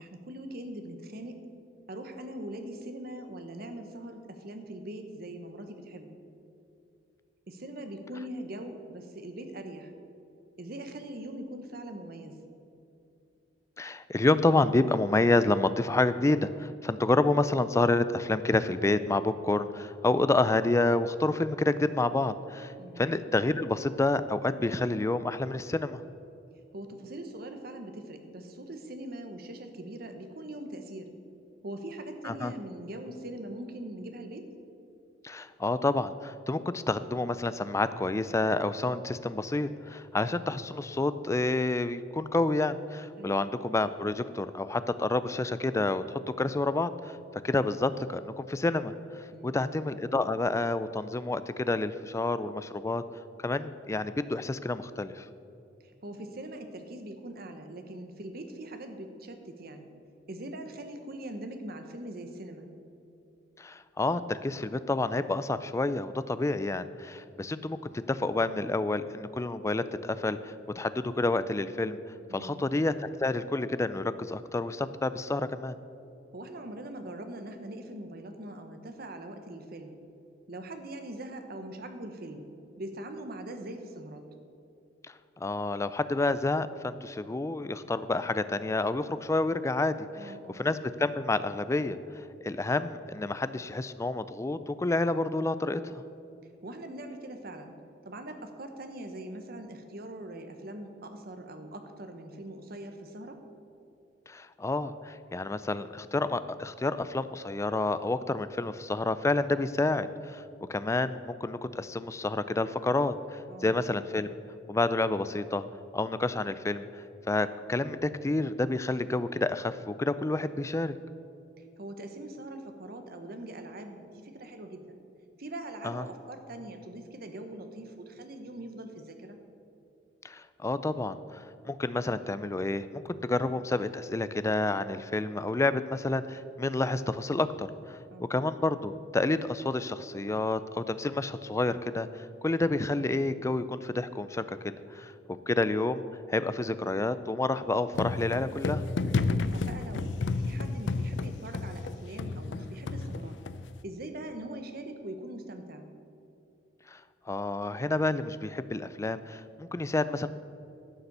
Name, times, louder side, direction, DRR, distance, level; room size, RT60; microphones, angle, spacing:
voice 1, 0.0-1.4 1.9-6.1 7.5-9.9 10.6-12.4 22.7-23.1 26.7-31.1 31.6-34.5 43.1-43.5 49.3-49.7 56.0-59.9 60.3-62.7 72.2-72.6 76.3-80.0 80.5-82.5 82.8-84.2 90.1-90.6 96.6-97.7 98.0-103.4 113.5-113.8 121.8-125.0 125.4-129.4 138.1-138.4 149.5-153.4 153.8-155.9, right 1 dB, 55° right, 7 dB, 1.1 m, -42 dB
voice 2, 13.8-26.0 32.2-32.5 35.2-47.2 47.4-53.0 53.4-55.3 63.6-72.0 72.3-75.7 85.4-92.0 92.4-95.9 104.3-110.4 110.7-114.3 114.7-115.6 115.9-121.0 125.8-126.0 130.2-138.0 138.3-145.1 145.5-146.0 146.3-148.8 156.9-157.0 157.3-160.3, left 2 dB, 15° left, 13 dB, 0.3 m, -29 dB
sound 1, 147.9-153.7, left 3 dB, 80° left, 0.5 m, -31 dB
11.5 x 6.8 x 6.8 m, 2.6 s
head